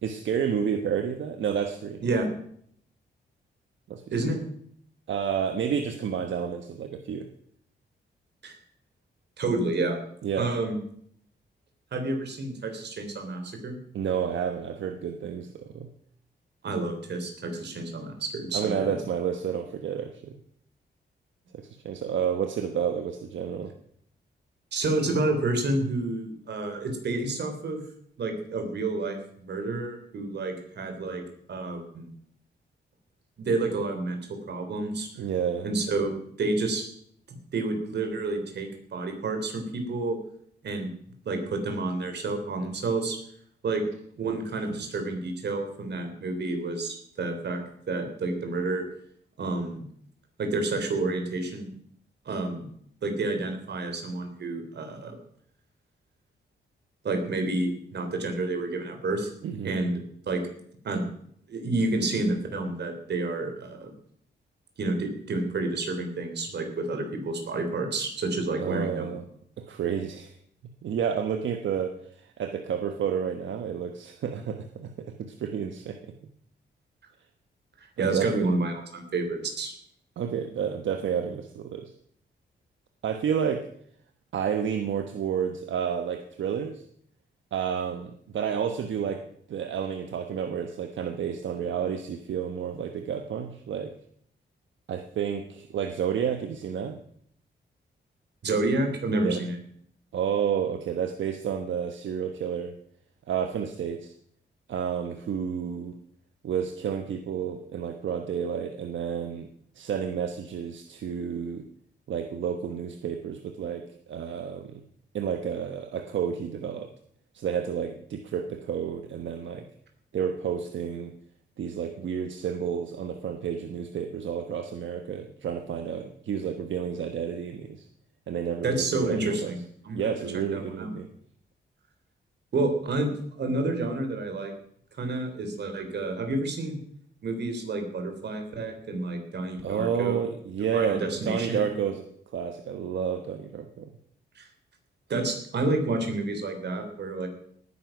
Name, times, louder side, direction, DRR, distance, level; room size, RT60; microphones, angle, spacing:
voice 1, 0.0-2.0 3.9-4.0 5.1-7.3 10.2-10.5 13.9-15.9 18.5-20.3 21.5-23.7 35.2-35.7 44.7-44.8 59.4-59.8 68.5-69.2 69.6-70.3 70.8-76.0 78.0-78.5 80.2-81.9 83.0-83.6 84.3-86.8 87.5-89.2 89.5-93.9 94.9-97.0 99.2-99.4 100.1-102.7 103.3-104.1 104.7-105.9 106.4-109.5 109.7-111.6 112.1-114.8 115.1-116.9 117.3-119.6 120.1-121.1 121.6-127.9 128.3-129.5 129.9-131.1 139.6-142.0 142.3-143.9, right 8 dB, 85° right, 6 dB, 1.2 m, -30 dB
voice 2, 4.1-4.4 8.4-8.5 9.4-10.0 10.4-10.8 11.9-13.8 16.6-18.9 24.7-27.8 28.2-31.2 31.5-32.1 33.4-35.1 35.6-36.8 37.3-40.2 40.6-40.9 41.3-43.2 43.6-43.8 44.2-48.8 49.4-49.8 50.4-51.7 52.3-52.7 53.0-55.2 57.0-59.3 59.6-60.0 60.3-60.4 60.8-61.1 61.5-63.9 64.8-69.1 78.0-79.7 98.4-99.6 128.6-129.6 129.8-130.1 130.5-130.9 132.5-133.1 133.4-134.5 135.0-136.8 137.2-140.2 140.7-141.7 144.4-144.5 145.1-147.3, right 2 dB, 65° right, 5 dB, 3.8 m, -29 dB
18.5 x 9.9 x 6.1 m, 0.66 s
wide cardioid pair, 130°, 19 cm